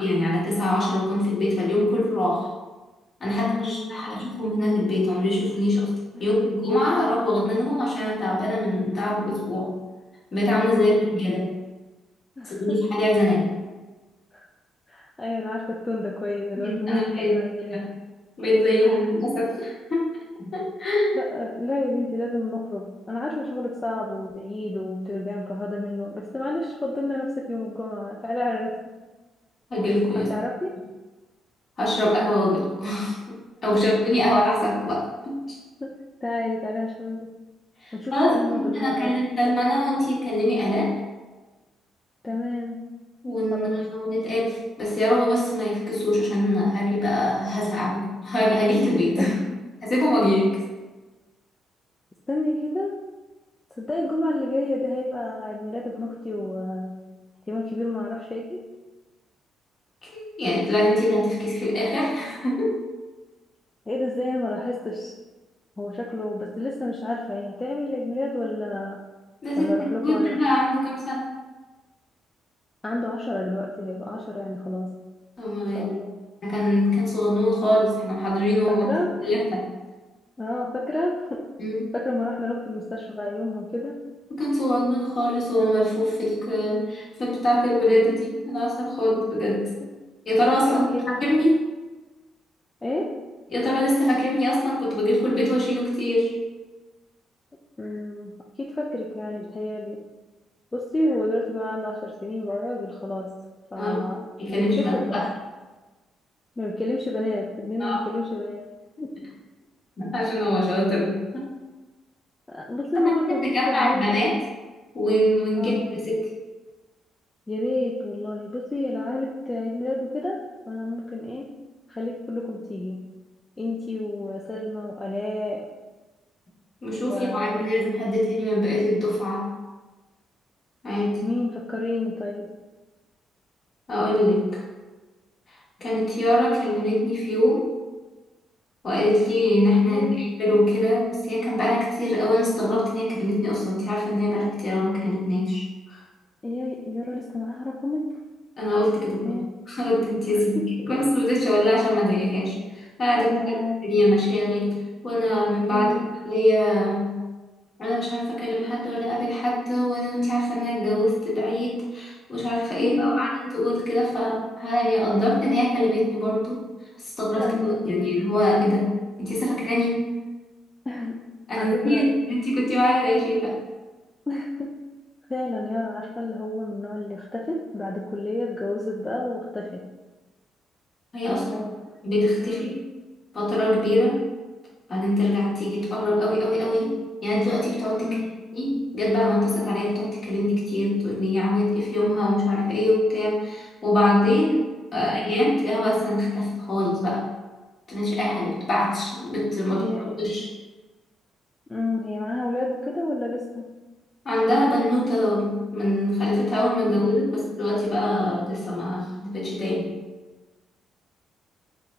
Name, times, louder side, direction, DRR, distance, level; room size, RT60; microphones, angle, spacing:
voice 1, 0.0-2.5 3.2-5.9 6.2-9.7 10.3-11.5 12.5-13.5 16.6-17.3 17.7-17.9 18.4-20.1 20.4-21.2 29.7-30.3 31.8-33.4 33.6-35.6 37.8-40.9 43.2-49.3 49.8-50.6 60.1-62.8 69.4-71.3 75.4-75.9 76.4-78.9 79.2-79.7 81.6-81.8 84.3-89.7 90.3-91.7 93.5-96.3 103.7-104.0 104.4-105.3 107.8-108.0 110.0-111.4 113.3-114.3 114.9-116.2 126.8-129.5 130.8-131.2 133.9-134.7 135.8-137.7 138.8-146.0 148.6-149.4 149.7-153.3 153.8-154.8 155.0-157.1 157.8-166.6 167.0-168.9 169.2-170.1 171.5-173.6 181.1-181.5 182.0-182.8 183.3-184.2 184.9-188.2 188.5-194.6 194.9-197.3 197.9-199.9 200.2-200.5 204.2-209.9, left 1 dB, 45° left, -5 dB, 1.3 m, -23 dB
voice 2, 3.3-4.2 6.2-6.3 10.7-11.2 12.4-12.8 14.3-14.5 14.9-17.9 21.1-28.9 30.1-30.8 33.7-33.8 35.8-37.3 37.9-39.1 42.2-42.8 43.5-43.8 49.2-49.6 52.3-53.0 53.8-56.9 57.5-58.6 63.9-65.1 65.8-69.0 69.6-70.4 72.8-74.9 75.7-76.2 78.7-79.1 80.4-81.4 81.9-84.0 89.8-89.9 90.7-91.2 92.8-93.1 97.8-100.0 100.7-103.3 103.7-104.3 104.5-105.2 106.6-108.6 109.0-109.1 112.5-114.2 115.5-115.9 117.5-121.5 121.9-123.0 123.6-125.7 127.1-127.7 131.2-132.5 139.9-140.3 146.4-148.1 149.2-149.5 150.6-150.7 153.1-153.8 155.7-156.1 162.8-163.3 167.4-168.1 170.9-171.2 171.6-172.1 174.3-174.7 175.3-179.8 181.3-181.7 182.4-182.8 188.0-188.3 194.9-195.3 199.7-200.2 201.7-203.7 206.8-206.9, left 2 dB, 20° left, -2 dB, 0.4 m, -29 dB
3.8 x 3.5 x 2.2 m, 1.2 s
cardioid pair, 90°, 0 cm